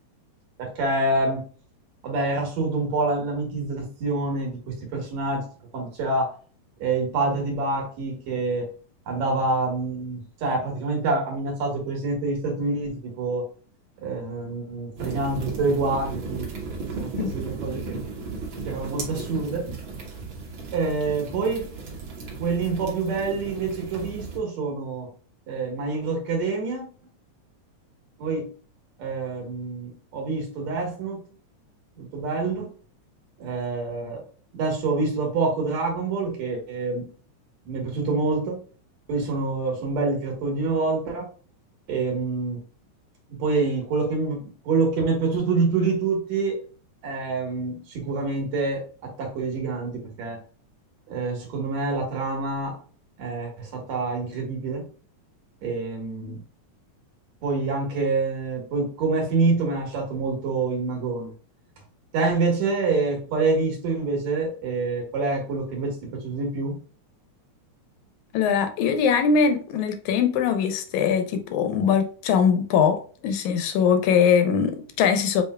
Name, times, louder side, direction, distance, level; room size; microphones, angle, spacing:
voice 1, 0.6-1.4 2.0-5.5 5.7-6.3 6.8-8.7 9.1-13.4 14.0-16.5 16.9-18.0 18.7-19.7 20.7-21.7 22.4-25.1 25.5-26.9 28.2-28.5 29.0-31.2 32.0-32.7 33.4-34.2 34.5-37.1 37.7-38.6 39.1-41.3 41.9-42.6 43.4-46.6 47.0-50.4 51.1-52.7 53.2-54.9 55.6-56.4 57.4-61.3 62.1-66.8, right 3 dB, 65° right, 2.6 m, -26 dB
sound 1, 15.0-24.4, right 4 dB, 50° right, 1.7 m, -35 dB
voice 2, 68.3-75.4, left 7 dB, 80° left, 2.0 m, -22 dB
7.1 x 2.8 x 2.2 m
omnidirectional pair, 3.5 m